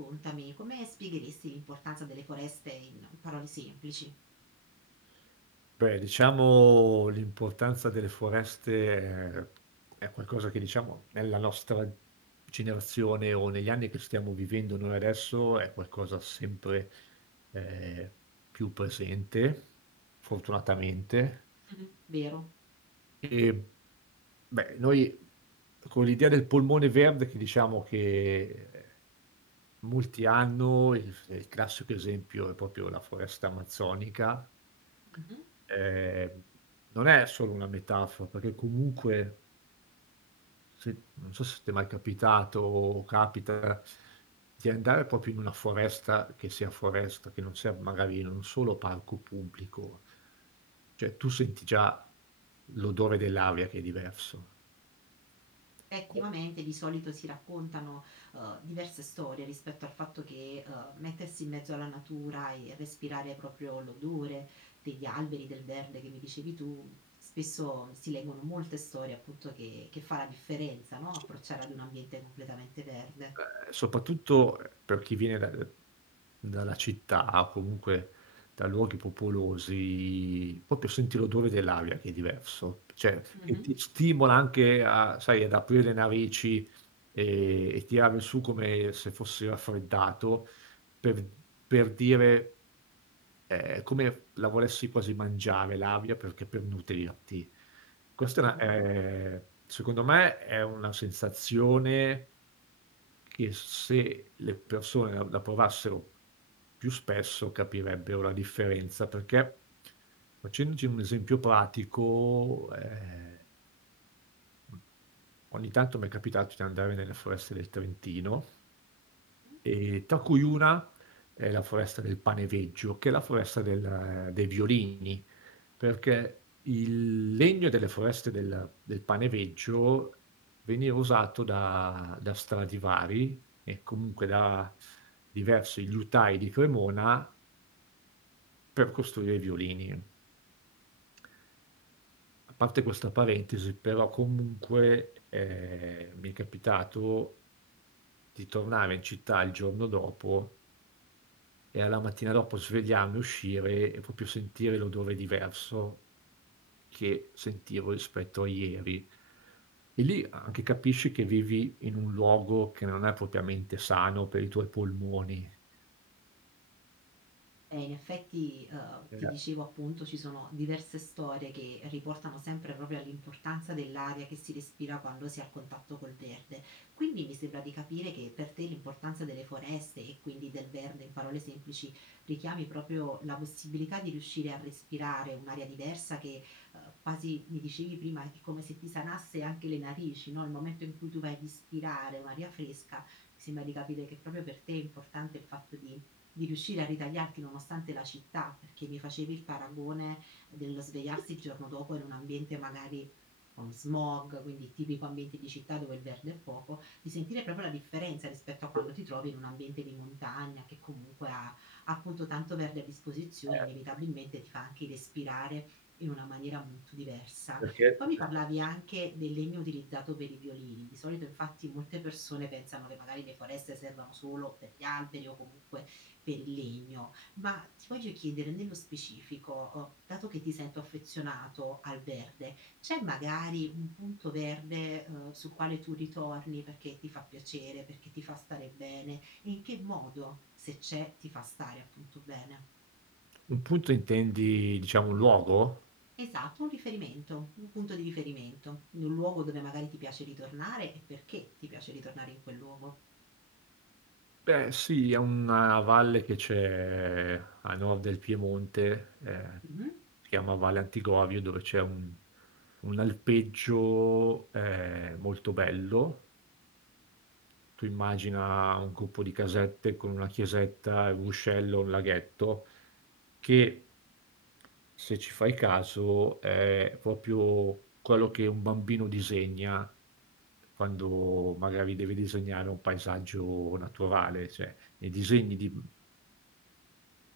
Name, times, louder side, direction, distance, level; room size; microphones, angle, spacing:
voice 1, 0.0-4.1 21.7-22.5 35.1-35.5 55.9-67.0 67.4-73.3 83.3-83.7 98.5-98.7 119.4-119.6 167.7-196.0 196.4-203.1 203.6-242.6 246.2-252.9 259.6-260.0, left 1 dB, 50° right, 2.4 m, -41 dB
voice 2, 5.8-9.5 10.0-11.9 12.5-16.8 17.5-18.1 18.5-19.6 20.2-21.4 23.2-23.7 24.5-25.2 25.9-28.8 29.8-34.4 35.7-36.4 36.9-39.3 40.8-44.0 44.6-50.0 51.0-52.0 52.7-54.4 73.4-75.7 76.4-78.1 78.6-83.3 84.0-86.7 87.1-90.5 91.0-91.3 91.7-92.5 93.5-97.4 98.2-99.4 99.7-102.2 103.4-106.0 106.8-109.5 110.5-113.4 115.5-118.5 119.6-120.9 121.4-125.2 125.8-126.3 126.7-130.1 130.7-133.4 133.7-134.9 135.3-137.3 138.8-140.0 142.6-147.3 148.4-150.5 151.7-156.0 156.9-159.0 160.0-165.5 169.1-169.3 213.5-213.7 217.6-218.0 243.5-245.8 254.5-259.6 260.3-262.2 262.8-266.2 267.8-272.6 273.4-273.8 275.0-277.8 278.0-279.9 280.8-284.7 285.0-285.9, right 4 dB, 75° right, 0.7 m, -29 dB
6.5 x 5.3 x 4.1 m
head